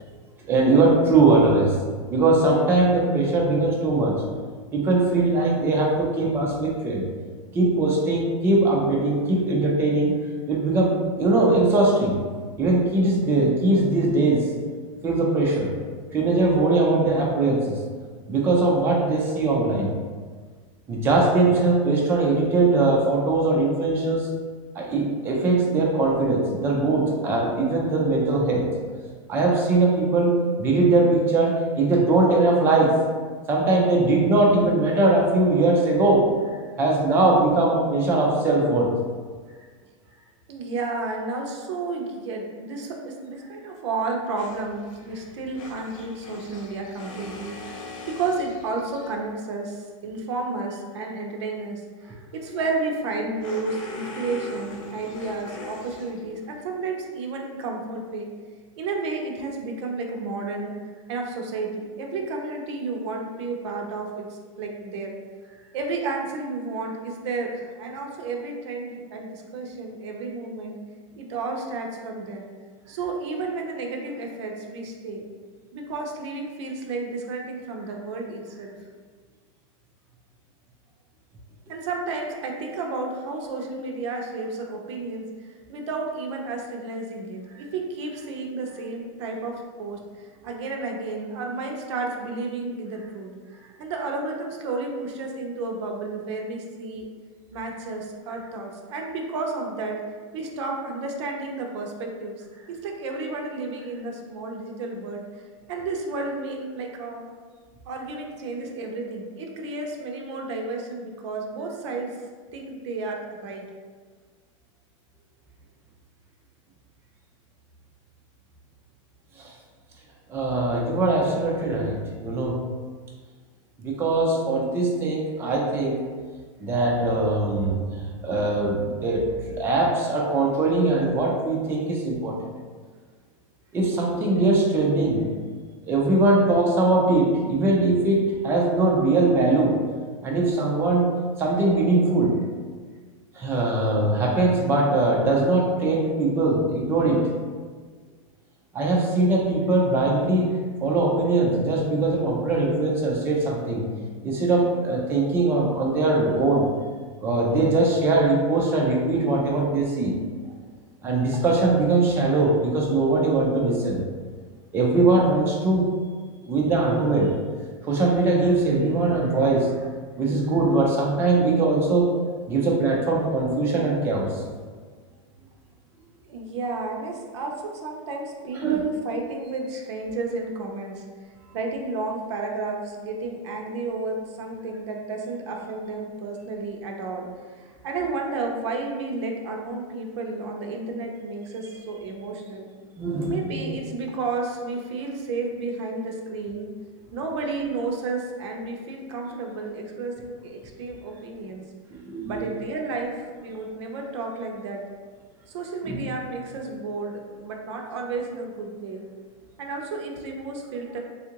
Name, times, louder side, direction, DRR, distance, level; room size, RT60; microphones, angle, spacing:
voice 1, 0.5-1.8 2.1-4.4 4.7-7.1 7.5-10.2 10.5-12.2 12.6-14.5 15.0-15.7 16.1-17.8 18.3-19.9 20.9-24.3 24.7-28.7 29.3-33.0 33.5-36.3 36.8-38.9 119.4-119.5 120.3-122.7 123.8-126.0 126.6-132.4 133.7-135.3 135.9-139.9 140.2-141.1 141.4-142.4 143.3-147.3 148.7-153.8 154.2-156.7 157.2-160.2 161.0-164.0 164.7-166.0 166.4-167.4 167.8-169.7 170.2-172.1 172.5-174.4 178.6-178.8 193.0-193.6 202.0-202.4 205.8-206.0, right 2 dB, 15° right, -2 dB, 0.4 m, -21 dB
voice 2, 40.5-51.8 52.3-58.3 58.8-60.8 61.1-65.1 65.7-70.8 71.2-72.5 72.9-75.2 75.7-78.8 81.7-93.3 93.8-97.1 97.5-100.0 100.3-102.4 102.7-105.2 105.7-107.3 107.9-112.1 112.5-113.7 176.3-181.0 181.5-187.3 187.6-192.7 193.3-196.7 197.1-201.6 202.2-204.8 205.5-209.0 209.6-211.0, right 3 dB, 60° right, 1 dB, 0.6 m, -32 dB
sound 1, 44.4-49.3 52.3-56.6, left 2 dB, 85° left, 0.6 m, -41 dB
3.5 x 2.4 x 2.9 m, 1.5 s
supercardioid pair, 160°, 17 cm